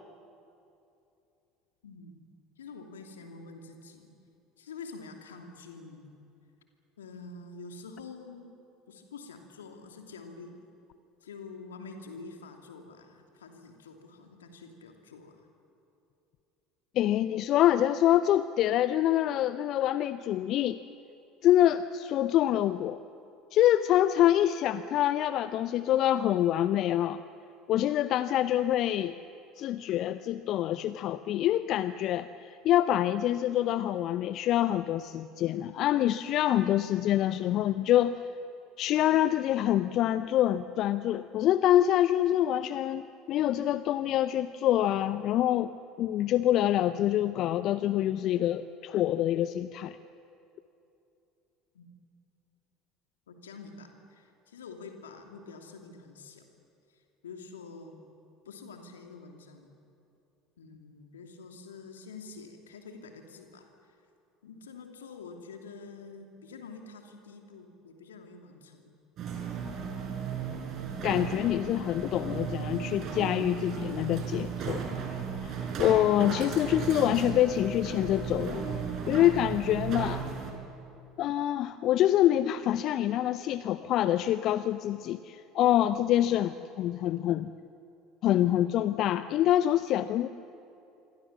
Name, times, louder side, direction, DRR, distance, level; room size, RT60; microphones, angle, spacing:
voice 1, 1.8-2.2 2.6-4.1 4.6-6.1 7.0-8.5 8.9-10.6 11.2-15.4 51.7-51.9 53.3-56.4 56.9-57.0 57.2-58.0 58.4-59.7 60.6-63.6 64.4-68.9, left 4 dB, 75° left, 3 dB, 2.8 m, -47 dB
voice 2, 17.0-20.8 21.4-23.0 23.5-27.2 27.7-29.1 29.6-38.2 38.8-50.0 71.0-74.8 75.4-75.5 75.8-78.6 79.1-80.2 81.2-87.5 88.2-90.3, left 12 dB, 50° left, 13 dB, 0.6 m, -26 dB
sound 1, 69.2-80.5, right 6 dB, 45° right, 5.9 m, -35 dB
27.0 x 24.0 x 7.3 m, 2.8 s
figure-of-eight pair, 65°, 0 cm